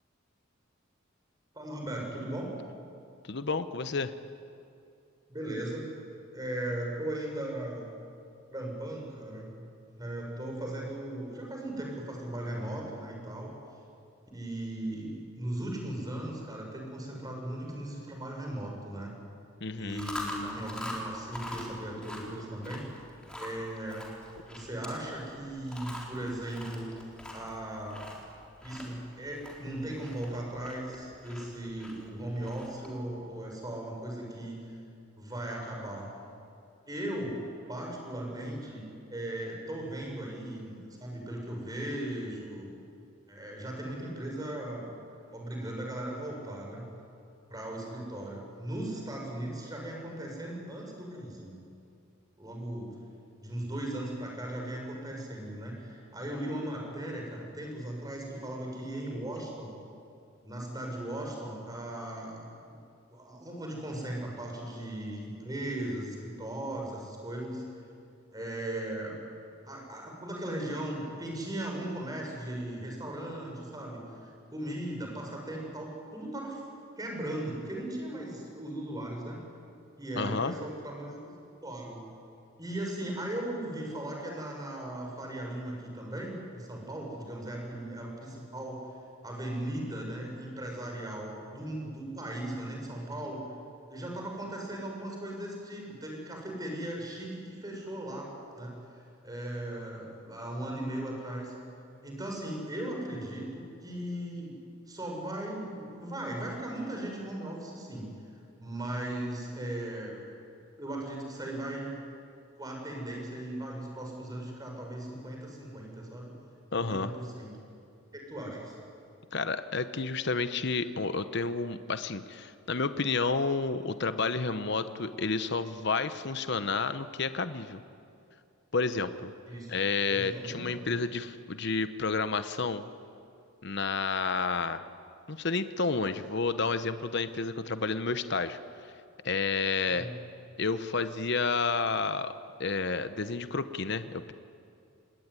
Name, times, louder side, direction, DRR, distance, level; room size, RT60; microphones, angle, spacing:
voice 1, 1.5-2.5 5.3-5.9 6.3-7.9 8.5-9.5 10.0-13.5 14.3-19.1 19.8-22.8 23.4-24.0 24.5-26.9 27.3-28.0 28.6-34.7 35.2-36.1 36.9-37.3 37.7-42.7 43.3-44.9 45.3-46.8 47.5-51.5 52.4-52.9 53.4-59.7 60.4-62.8 63.1-67.6 68.3-69.2 69.7-76.6 77.0-79.4 80.0-81.2 81.6-82.0 82.6-88.8 89.2-93.4 93.9-98.7 99.2-101.5 102.0-104.6 104.9-108.1 108.6-110.2 110.8-112.0 112.6-116.3 116.7-117.6 118.1-118.8 129.5-129.7 130.1-130.9 139.9-140.1, right 1 dB, 20° right, 0 dB, 6.2 m, -37 dB
voice 2, 3.3-4.1 19.6-20.0 80.2-80.5 116.7-117.1 119.3-127.8 128.7-129.3 129.7-132.8 133.6-134.8 135.3-138.6 139.2-140.1 140.6-142.3 142.6-144.3, left 4 dB, 55° left, 11 dB, 1.0 m, -30 dB
Chewing mastication, 19.8-33.0, left 1 dB, 5° left, 3.8 m, -44 dB
27.0 x 20.0 x 9.9 m, 2.5 s
head